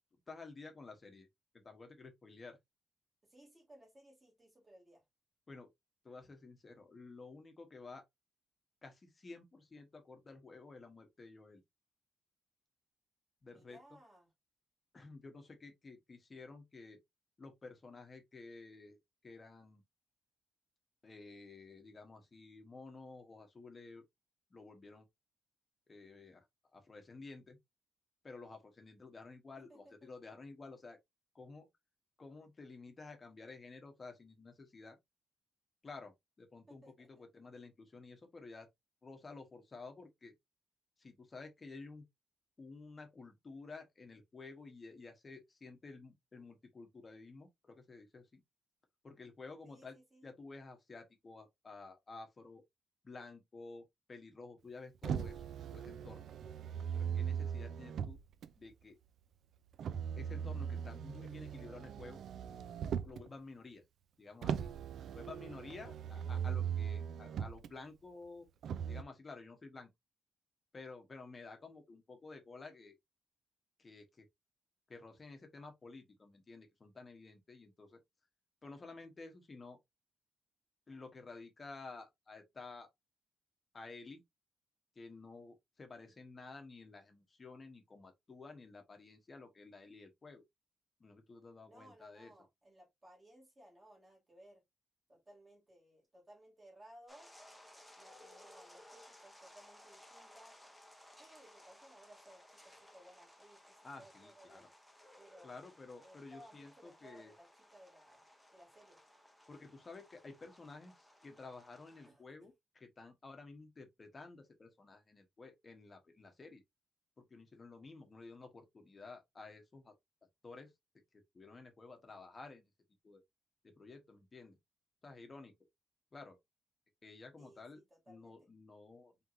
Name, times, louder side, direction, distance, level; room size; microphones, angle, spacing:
voice 1, 0.3-1.3 1.5-2.6 5.5-5.7 6.0-8.0 8.8-11.6 13.4-14.0 14.9-17.0 17.4-19.0 19.2-19.8 21.0-24.0 24.5-25.1 25.9-26.4 26.7-27.6 28.2-31.0 31.3-31.7 32.2-35.0 35.8-38.7 39.0-40.3 41.0-42.1 42.6-48.4 49.0-50.0 50.2-52.6 53.0-55.4 55.7-56.3 56.9-58.2 58.6-59.0 60.2-62.2 63.0-63.8 64.2-64.7 65.1-68.5 68.9-69.9 70.7-72.9 73.8-74.3 74.9-78.0 78.6-79.8 80.9-82.9 83.7-84.2 84.9-90.4 91.0-92.3 103.8-104.7 105.4-107.3 109.5-116.6 117.2-119.9 120.4-120.7 121.3-122.7 123.0-123.2 123.6-124.5 125.0-125.5 126.1-126.4 127.0-129.2, left 3 dB, 25° left, 1.1 m, -52 dB
voice 2, 3.2-5.0 13.5-14.3 29.6-30.1 36.7-37.3 49.6-50.3 91.7-94.6 95.1-97.3 98.0-100.6 101.2-104.7 105.1-105.7 106.0-108.2 108.5-109.0 112.0-112.4 127.4-128.5, right 1 dB, 20° right, 2.7 m, -61 dB
Motor vehicle (road), 55.0-58.5 59.8-63.3 64.4-67.7 68.6-69.0, right 8 dB, 65° right, 0.4 m, -39 dB
sound 1, 97.1-112.1, left 1 dB, ahead, 0.9 m, -60 dB
4.5 x 3.5 x 2.6 m
cardioid pair, 155°, 0 cm